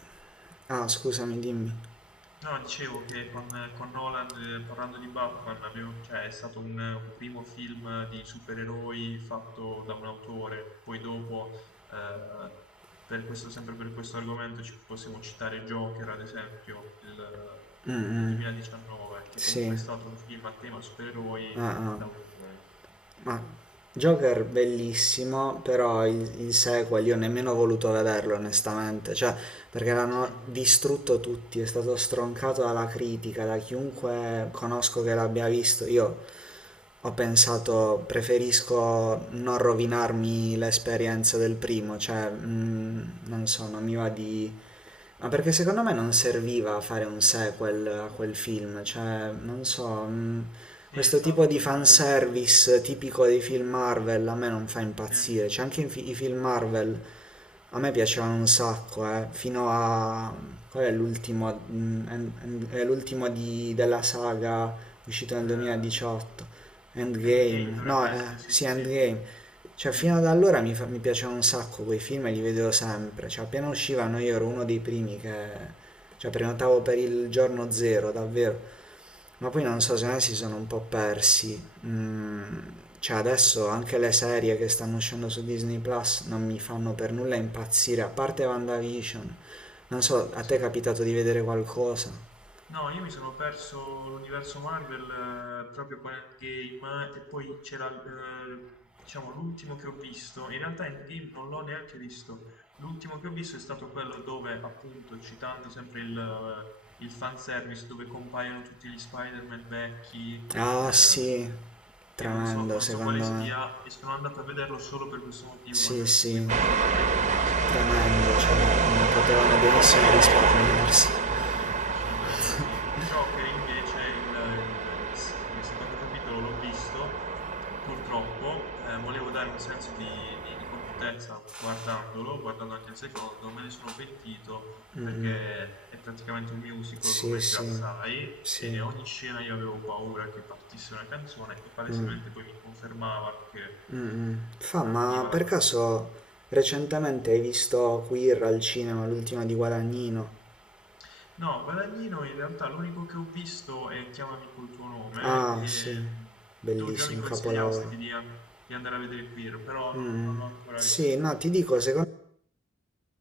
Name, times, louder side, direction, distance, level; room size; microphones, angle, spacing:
voice 1, 0.7-1.8 17.9-18.5 19.4-19.9 21.5-22.0 23.2-23.4 24.0-36.1 37.0-44.5 45.2-50.5 51.0-57.0 57.7-64.8 65.1-66.2 66.9-69.2 69.8-75.7 76.2-78.6 79.4-82.8 83.0-89.3 89.9-92.2 110.5-111.6 112.2-113.5 115.7-116.6 117.7-121.6 122.3-122.7 123.0-123.1 131.6-131.7 133.9-134.0 134.9-135.4 137.0-137.9 138.5-138.9 141.9-142.2 143.9-146.1 146.5-150.3 155.2-156.1 156.6-157.8 159.9-160.4 160.8-162.1, right 1 dB, 5° right, 1.2 m, -27 dB
voice 2, 2.4-12.5 13.1-17.6 18.2-21.6 21.9-22.6 30.2-30.4 50.9-51.4 51.7-52.0 55.1-55.3 65.4-65.9 67.2-68.9 69.9-70.1 90.5-90.7 92.7-98.6 99.0-106.7 107.0-110.4 110.8-111.2 112.2-117.9 119.1-119.2 119.7-120.7 121.6-127.1 127.8-134.6 135.0-138.3 138.6-143.7 144.8-145.4 151.0-156.4 156.8-158.3 158.7-161.1, left 2 dB, 75° left, 6.1 m, -37 dB
sound 1, 116.5-131.1, right 4 dB, 35° right, 1.0 m, -26 dB
24.0 x 22.5 x 9.3 m
head